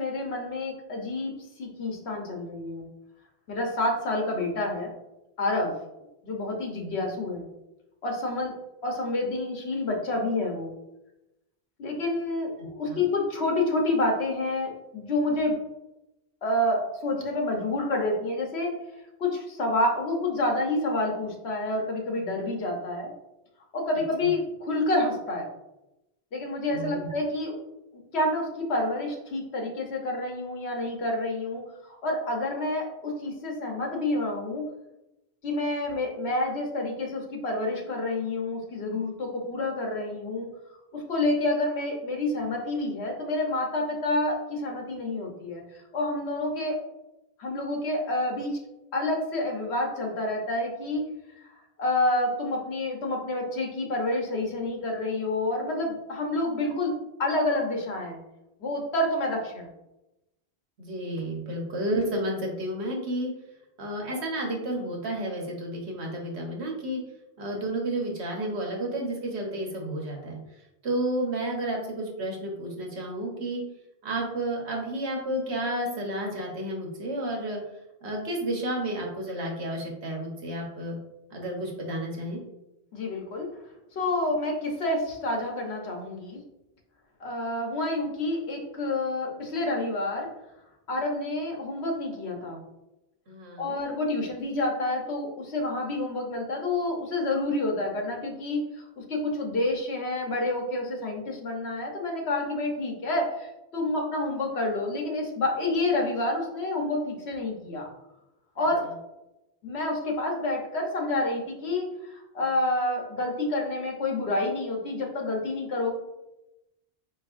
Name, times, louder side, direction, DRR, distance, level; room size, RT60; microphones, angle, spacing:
voice 1, 0.0-2.9 3.5-4.9 5.4-5.7 6.2-7.4 8.0-8.5 8.8-10.7 11.8-15.6 16.4-18.8 19.2-23.1 23.7-25.5 26.3-27.6 28.1-34.7 35.4-40.5 40.9-45.6 45.9-46.8 47.4-48.6 48.9-51.1 51.4-51.5 51.8-58.2 58.6-59.7 82.9-83.5 83.9-86.4 87.2-90.3 90.9-92.6 93.6-107.9 108.6-108.9 109.6-115.9, left 2 dB, 80° left, 0 dB, 1.3 m, -28 dB
voice 2, 26.7-27.1 60.8-63.3 63.8-67.0 67.4-70.4 70.8-73.6 74.0-77.6 78.0-81.0 81.3-82.4 93.3-93.7, right 1 dB, 85° right, 0 dB, 1.4 m, -31 dB
4.6 x 4.3 x 2.6 m, 0.93 s
omnidirectional pair, 1.1 m